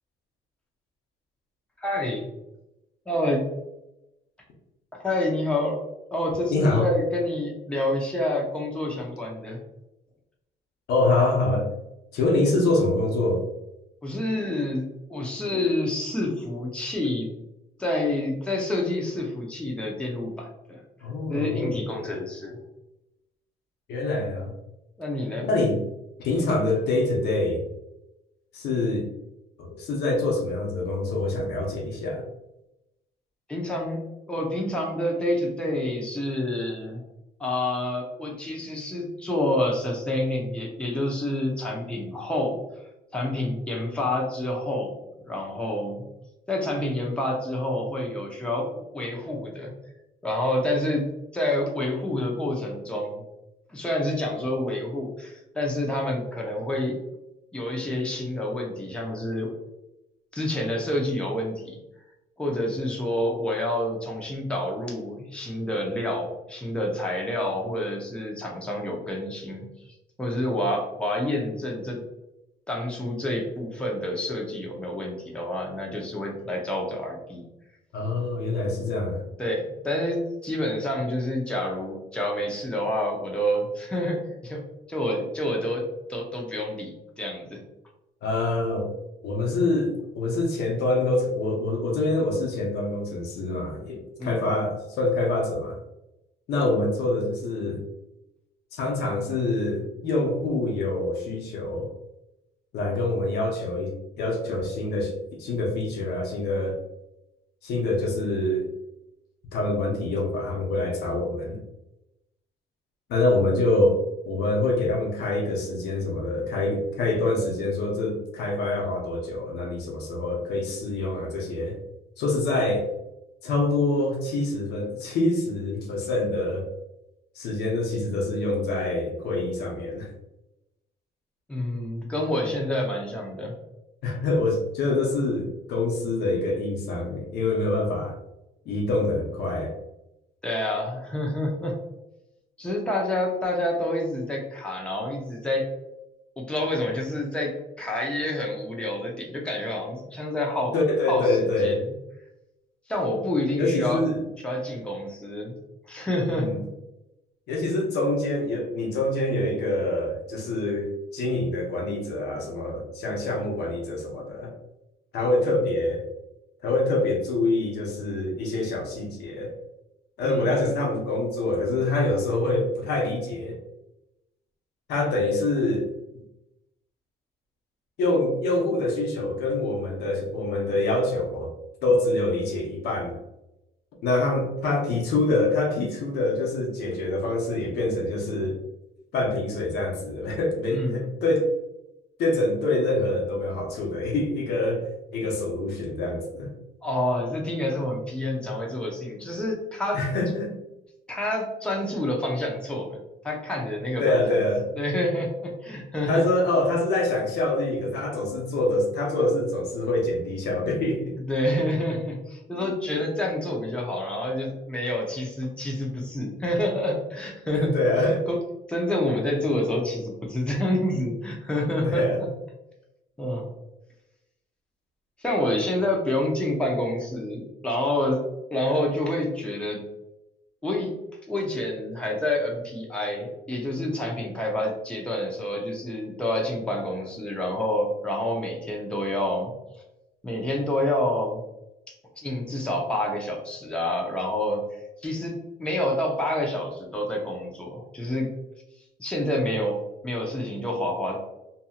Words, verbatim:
嗨，呃，嗨，你好，哦，这你好。次来跟你聊一下工作相关的。哦，好好，请问您是做什么工作？我是我是伺服器，在在设计伺服器的电路板的，我是硬体哦，工程师。原来啊，那你呢？那你平常的 day to day 是是在做什么样子的工作？我想了解一下。平常我平常的 day to day 是啊、呃我其实是做 sustaining，也也就是产品后，产品研发之后，然后在产品研发之后会有需要维护的，然后但是在维护的过程中，虽然是讲说维护，但是他们可能会有一些新的问题，像是之前的设计有问题。或者是说我要重新导入新的料、新的材料，或者是厂商有更新，或者是我要我要验证这当初这一部分的设计有没有问题的话，那就是会来找我的 R D。哦，原来是这样啊。对，但是基本上就是假如假如没事的话，我都就就我就我都都都不用理这样子。呃，我们是，我们是前端工程，我我我这边我是前端工程师嘛，也开嗯，发算是开发者嘛。那我们做的就是常常是用户有需求来跟我们要求一要求新的新的 feature 啊，新的新的就是他们软体用法，他们会来找我们。那那我们就我们会给他们开一个时间什么的，开开一段时间，说这开发要花多久，那你什么时候可以试用啊？这些说实在，差不多七十分七十 percent 的时间，都其实都是用在会议上面。嗯，跟我现在蛮像的。我觉得这是公司的一个硬伤，因为没有办法移动的很快。对啊，其实大家大家都一直在卡，然后一直在，我不知道为什么，就是在卡一些很无聊的点，就感觉好像像是在耗对对耗对对，时间。像我不一定尤需要其是需要进公司。嗯，尤其是中间有你中间有一个就是经营的管理者啊，什么像项目管理者什么的，他会特别他会特别注意就是一些小细节。呃，我了解是他们的工作，可是他有时候会不太理解，他等于是用用户的需求跟我们的我们的要求都只有理解一半。那他们他提出的他提出的就是解决的方式也变成就是半瓶水这样子的，没嗯，对，变成对任何人都没有好处的一一个一个 solution 这样子。哦，这听起来是我们 P M 常会做的事情，就是他他专注的方向错了，他看的那个对啊，方向，对啊。对。他说哦，他是在想效率，可是他总是做的，他做的事总是会减低效率。对，就说觉得这样做比较好，然后就没有，其实其实不是。对啊，公真正我们在做的时候，其实不是这样子。对啊。嗯，像我现在不用进办公室，然后然后就会觉得，我以我以前还在 N P I，也就是产品开发阶段的时候，就是都要进办公室，然后然后每天都要每天都要进至少八个小时啊，然后其实没有到八个小时都在工作，就是现在没有没有事情就滑滑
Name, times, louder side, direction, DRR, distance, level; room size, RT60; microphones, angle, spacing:
voice 1, 1.8-2.2 3.1-3.4 5.0-5.8 6.1-9.6 14.0-17.3 17.8-20.8 21.3-22.6 25.0-25.5 33.5-34.0 34.3-37.0 37.4-42.6 43.1-44.9 45.3-46.0 46.5-48.7 48.9-49.7 50.2-51.0 51.3-53.2 53.7-56.9 57.5-59.5 60.3-61.8 62.4-69.7 70.2-72.0 72.7-77.4 79.4-84.6 84.9-87.6 94.2-94.5 131.5-133.5 140.4-141.7 142.6-145.7 146.4-150.7 151.1-151.8 152.9-154.0 154.4-155.5 155.9-156.5 170.2-170.5 190.7-191.0 196.8-200.0 201.1-203.0 203.2-204.5 204.8-206.3 211.3-217.7 218.0-218.4 218.7-222.3 223.2-223.5 225.2-228.2 228.5-229.8 230.6-230.9 231.3-239.5 240.2-241.4 242.2-244.6 245.0-245.3 245.6-248.3 249.0-249.8 250.0-251.2, left 1 dB, 5° left, -2 dB, 0.7 m, -28 dB
voice 2, 6.5-6.9 10.9-11.7 12.1-13.4 21.0-21.7 23.9-24.5 25.4-25.8 26.2-27.6 28.5-29.1 29.6-32.2 77.9-79.2 88.2-88.9 89.2-95.8 96.5-97.8 98.7-101.9 102.7-105.1 105.4-106.8 107.6-108.7 109.5-111.6 113.1-114.0 114.3-121.8 122.2-122.9 123.4-126.7 127.4-130.1 134.0-138.2 138.7-139.7 150.7-151.8 153.6-154.2 156.3-156.6 157.5-164.5 165.1-166.0 166.6-169.5 170.2-173.6 174.9-175.9 178.0-181.5 181.8-183.2 184.0-188.6 189.1-191.5 192.2-196.5 199.9-200.5 204.0-204.7 206.0-211.1 217.5-218.3 221.8-222.2, left 2 dB, 75° left, 0 dB, 0.8 m, -25 dB
2.7 x 2.7 x 2.3 m, 0.90 s
cardioid pair, 110°, 17 cm